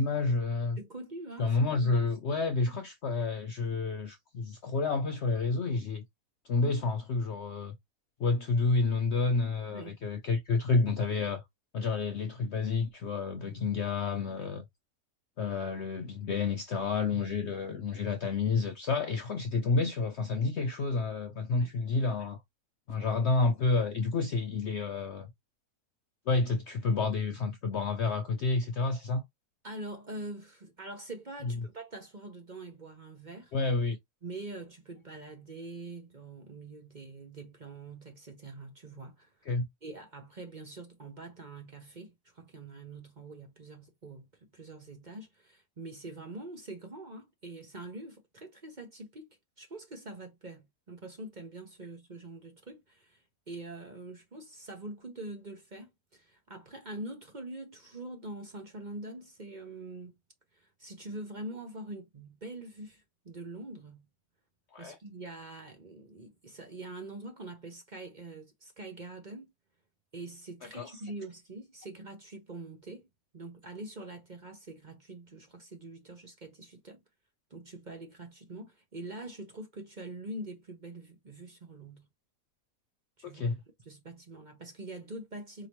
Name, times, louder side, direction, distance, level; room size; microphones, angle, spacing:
voice 1, 0.0-0.8 1.4-6.0 6.5-7.7 8.2-11.4 11.7-14.6 15.4-22.4 22.9-25.3 26.3-29.2 31.4-31.5 33.5-34.0 39.5-39.7 64.7-65.0 70.7-70.9 83.2-83.6, left 3 dB, 60° left, 0.7 m, -29 dB
voice 2, 0.8-1.9 9.7-10.0 13.4-13.7 14.4-14.5 21.6-21.7 22.9-23.0 29.6-33.5 34.2-39.5 39.8-60.1 60.5-64.1 64.8-69.5 70.1-73.1 73.3-77.0 77.5-82.1 83.2-83.5 83.8-85.7, right 2 dB, 35° right, 1.0 m, -44 dB
4.8 x 2.9 x 3.0 m
omnidirectional pair, 1.7 m